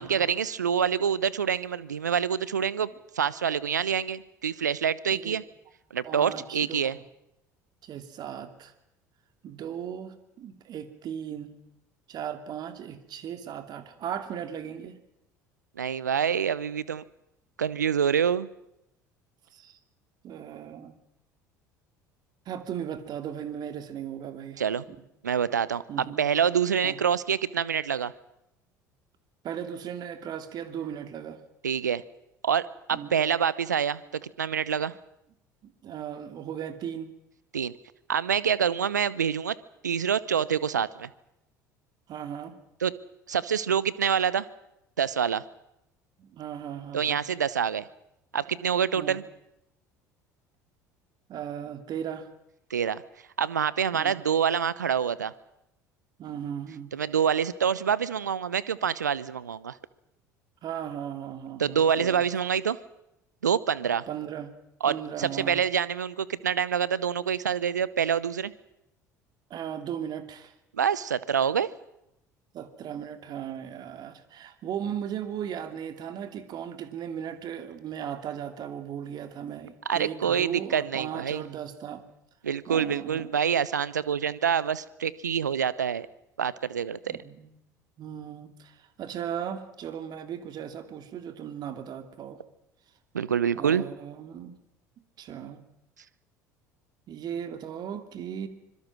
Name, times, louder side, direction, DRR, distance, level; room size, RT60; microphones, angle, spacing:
voice 1, 0.0-2.9 3.2-5.4 5.9-7.0 15.8-17.0 17.6-18.5 24.6-24.8 25.2-25.8 26.2-28.1 31.6-32.0 32.4-34.9 37.5-37.7 38.1-39.5 39.8-41.1 42.8-42.9 43.3-44.5 45.0-45.4 46.9-47.8 48.3-49.2 52.7-53.0 53.4-55.3 56.9-59.8 61.6-62.8 63.4-64.0 64.8-68.5 70.7-71.7 79.9-81.4 82.4-86.1 86.4-87.1 93.1-93.8, right 7 dB, 85° right, 20 dB, 0.8 m, -26 dB
voice 2, 6.0-6.8 7.8-8.7 9.4-11.5 12.1-15.0 19.5-19.8 20.2-21.0 22.5-25.0 25.9-26.2 26.8-27.0 29.4-31.4 32.9-33.1 35.6-37.1 42.1-42.6 46.2-47.2 48.9-49.2 51.3-52.3 53.9-54.2 56.2-56.9 60.6-62.2 63.8-64.5 64.8-65.6 69.5-70.5 72.5-82.0 82.7-83.4 87.1-87.6 88.0-92.4 93.5-94.6 95.2-95.6 97.1-98.5, right 9 dB, 50° right, 9 dB, 2.7 m, -37 dB
25.5 x 22.5 x 6.2 m, 0.84 s
figure-of-eight pair, 65°, 9 cm